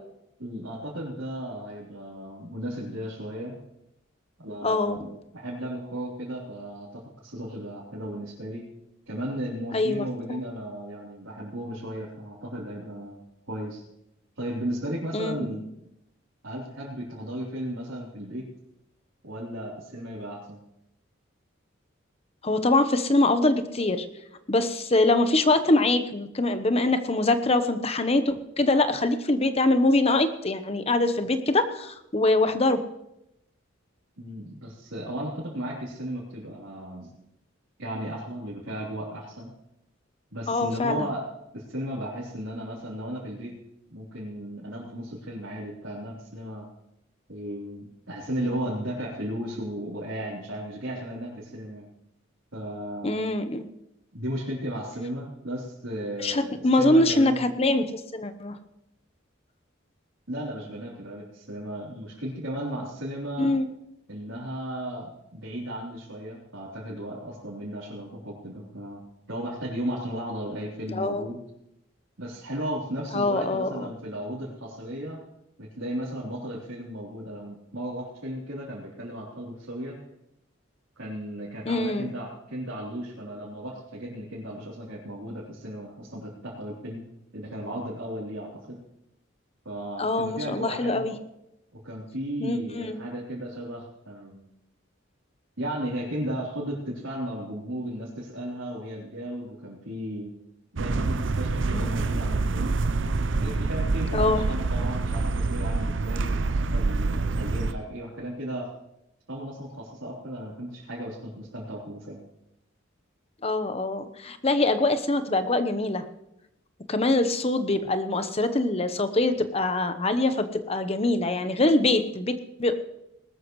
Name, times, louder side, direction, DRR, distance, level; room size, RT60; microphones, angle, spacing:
voice 1, 0.4-3.6 4.4-8.6 9.1-13.8 14.4-15.7 16.4-18.4 19.2-20.6 34.2-37.1 37.8-39.5 40.3-41.3 41.5-43.5 43.9-46.7 47.3-51.8 52.5-53.3 54.1-57.4 60.3-63.5 64.1-69.0 69.3-71.4 72.2-75.2 75.6-80.0 81.0-87.0 87.3-88.8 89.7-91.1 91.7-94.4 95.6-100.3 100.7-102.8 103.4-108.7 109.3-112.2, equal, 90° right, -7 dB, 3.6 m, -35 dB
voice 2, 4.6-5.0 9.7-10.4 15.1-15.5 22.4-24.1 24.5-32.8 40.5-41.1 48.4-48.6 53.0-53.6 56.2-58.6 63.4-63.6 70.9-71.3 73.1-73.9 81.7-82.1 90.0-91.1 92.4-93.0 101.7-102.0 104.1-104.4 113.4-116.0 116.9-122.7, left 2 dB, 30° left, 10 dB, 1.0 m, -24 dB
sound 1, 100.8-107.7, right 3 dB, 65° right, 0.6 m, -26 dB
19.5 x 13.0 x 3.2 m, 0.85 s
head